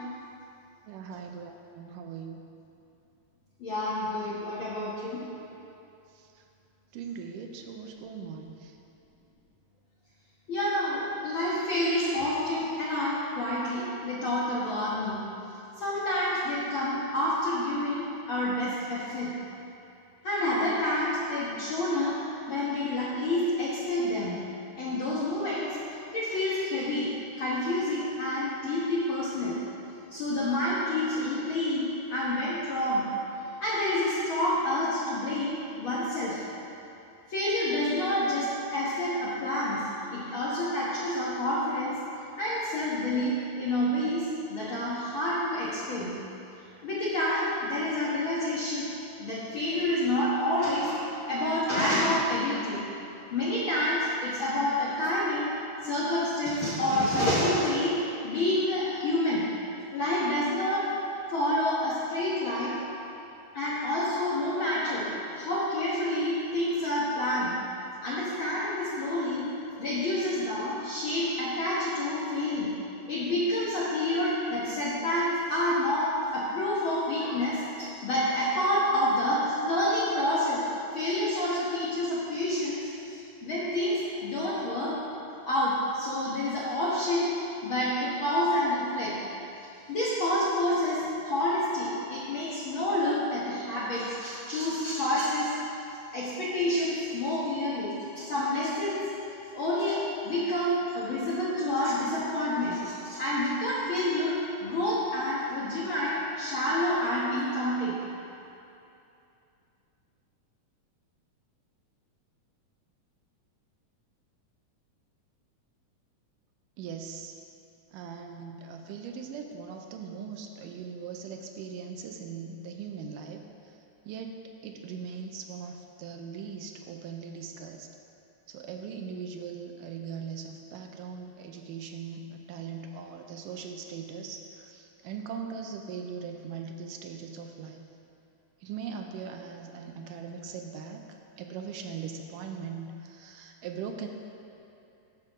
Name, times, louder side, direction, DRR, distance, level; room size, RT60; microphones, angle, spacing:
voice 1, 0.9-2.4 6.2-6.3 6.9-8.8 116.8-117.4 117.9-123.4 124.1-127.9 128.5-137.9 138.6-141.0 141.4-144.1, right 6 dB, 85° right, 4 dB, 2.2 m, -40 dB
voice 2, 3.6-5.2 10.5-15.2 15.8-19.3 20.2-22.2 22.4-24.4 24.8-25.8 26.1-27.1 27.4-29.6 30.1-33.1 33.6-36.4 37.3-41.9 42.4-46.1 46.8-51.0 51.3-52.8 53.3-55.5 55.8-58.0 58.2-59.5 59.9-60.8 61.3-62.8 63.5-65.1 65.3-67.5 68.0-69.5 69.8-72.7 73.1-80.6 80.9-82.8 83.1-84.9 85.4-87.3 87.6-89.1 89.9-95.5 96.1-99.0 99.5-107.9, left 1 dB, 55° left, -8 dB, 1.6 m, -28 dB
12.0 x 6.1 x 5.0 m, 2.8 s
omnidirectional pair, 3.7 m